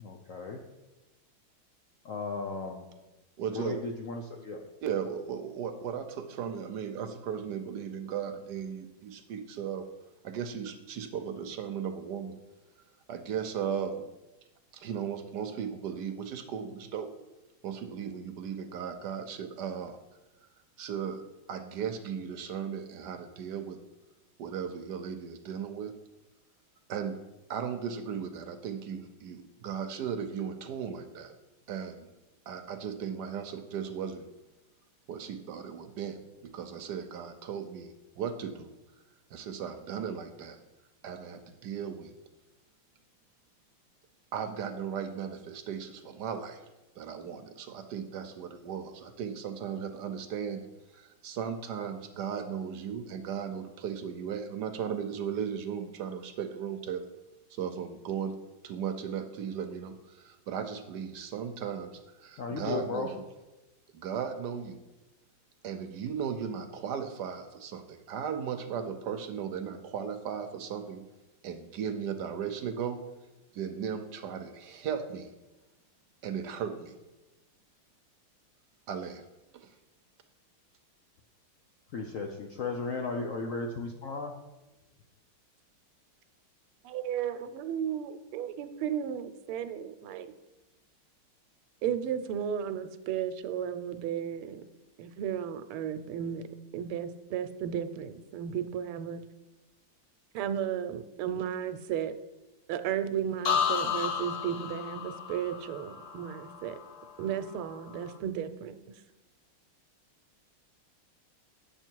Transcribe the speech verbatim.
Okay. Um, Well, Joe, Joey, did you want to say, yeah? yeah, what, what, what I took from it, I mean, as a person that believes in God, and he speaks of, I guess you, she spoke of the discernment of a woman. I guess, uh, you know, most, most people believe, which is cool, it's dope. Most people believe when you believe in God, God should, uh, should, I guess, give you discernment and how to deal with whatever your lady is dealing with. And I don't disagree with that. I think you, you God should if you're in tune like that. And I, I just think my answer just wasn't what she thought it would have been, because I said God told me what to do. And since I've done it like that, I haven't had to deal with, I've gotten the right manifestations for my life that I wanted. So I think that's what it was. I think sometimes you have to understand, sometimes God knows you and God knows the place where you at. I'm not trying to make this a religious room, I'm trying to respect the room, Taylor. So if I'm going too much in that, please let me know. But I just believe sometimes God, good, know, God know you. And if you know you're not qualified for something, I'd much rather a person know they're not qualified for something and give me a direction to go than them try to help me and it hurt me. I land. Appreciate you. Treasure Ann, are you, are you ready to respond? Yeah, he pretty much said it. Like, it's just more on a spiritual level than here on earth, and, and that's that's the difference. Some people have a have a, a mindset, an earthly mindset versus people that have a spiritual mindset. That's all. That's the difference.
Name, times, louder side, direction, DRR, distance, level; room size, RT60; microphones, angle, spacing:
voice 1, 0.0-0.6 2.0-2.9 3.5-4.7 62.4-63.1 81.9-84.3, left 3 dB, 80° left, 3 dB, 0.7 m, -35 dB
voice 2, 3.4-3.8 4.8-9.9 10.2-12.4 13.1-14.0 14.7-17.1 17.6-20.0 20.8-21.2 21.5-23.8 24.4-25.9 26.9-27.2 27.5-31.3 31.7-32.1 32.5-34.3 35.1-38.7 39.3-40.6 41.0-42.1 44.3-46.6 47.0-57.1 57.5-58.3 58.6-63.2 63.9-64.8 65.6-71.0 71.4-73.0 73.5-75.3 76.2-77.0 78.9-79.2 79.5-79.7, right 7 dB, 70° right, 8 dB, 1.0 m, -36 dB
voice 3, 86.8-90.3 91.8-94.6 95.0-96.4 96.7-99.2 100.3-102.1 102.7-106.8 107.2-108.7, right 9 dB, 90° right, 10 dB, 1.5 m, -34 dB
sound 1, 103.4-107.3 107.6-108.1, left 7 dB, 55° left, 1.2 m, -33 dB
8.7 x 7.2 x 4.5 m, 1.1 s
omnidirectional pair, 2.3 m